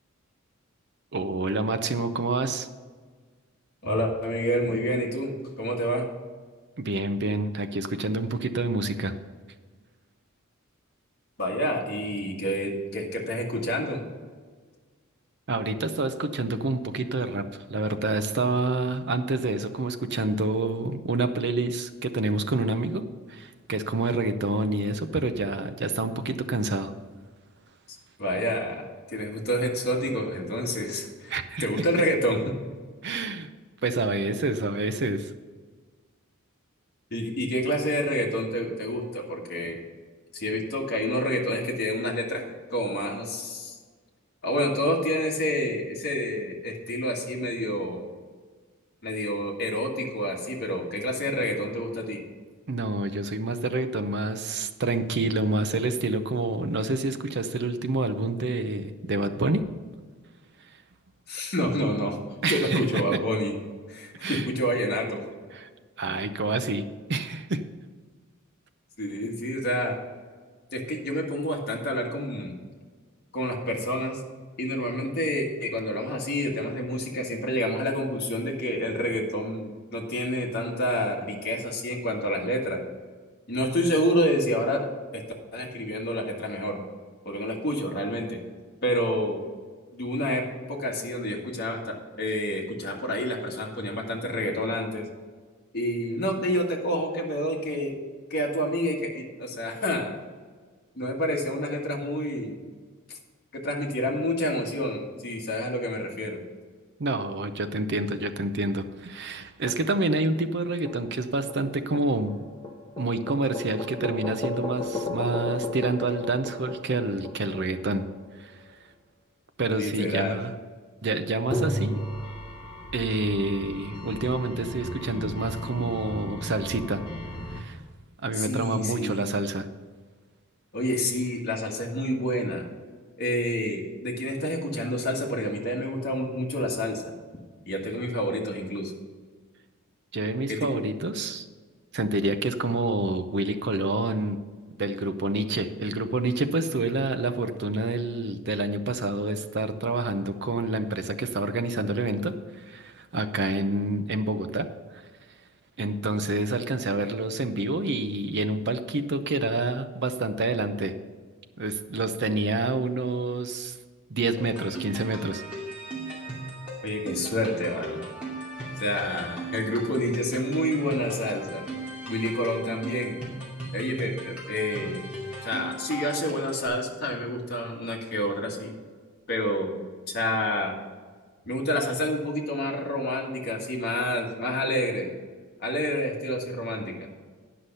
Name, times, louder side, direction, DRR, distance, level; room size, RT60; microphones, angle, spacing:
voice 1, 1.1-2.7 6.8-9.1 15.5-23.0 23.3-26.9 31.3-31.7 33.0-33.5 33.8-35.3 52.7-59.6 62.4-63.0 64.2-64.5 65.5-65.7 66.0-66.8 67.1-67.6 107.0-112.3 113.0-118.1 118.4-118.5 119.6-120.5 121.0-122.0 122.9-127.0 127.5-127.8 128.2-129.7 140.1-141.5 141.9-144.4 144.8-154.7 155.8-160.9 161.6-163.7 164.1-165.4, right 2 dB, 55° right, 9 dB, 0.6 m, -28 dB
voice 2, 3.8-6.0 11.4-14.0 28.2-28.8 29.1-31.3 31.6-32.4 37.1-39.8 40.3-42.4 42.7-43.8 44.4-48.1 49.0-52.2 61.3-62.2 62.5-63.5 63.9-65.2 69.0-69.9 70.7-72.6 73.3-74.2 74.6-82.8 83.5-84.9 85.1-85.2 85.5-86.8 87.2-88.4 88.8-89.4 89.9-95.0 95.7-97.9 98.3-100.1 100.9-102.6 103.5-106.4 119.7-120.4 128.4-129.3 130.7-132.6 133.2-137.1 137.7-138.9 140.5-140.8 166.8-168.0 168.8-171.6 172.1-173.2 173.7-175.0 175.4-178.7 179.3-179.8 180.1-180.8 181.5-185.1 185.6-187.1, equal, 50° left, 0 dB, 1.7 m, -28 dB
sound 1, 109.7-110.3 110.8-118.3 121.5-127.6, left 1 dB, 20° left, 1.1 m, -35 dB
sound 2, 164.4-176.7, right 1 dB, 5° right, 2.5 m, -38 dB
9.8 x 5.9 x 6.6 m, 1.5 s
head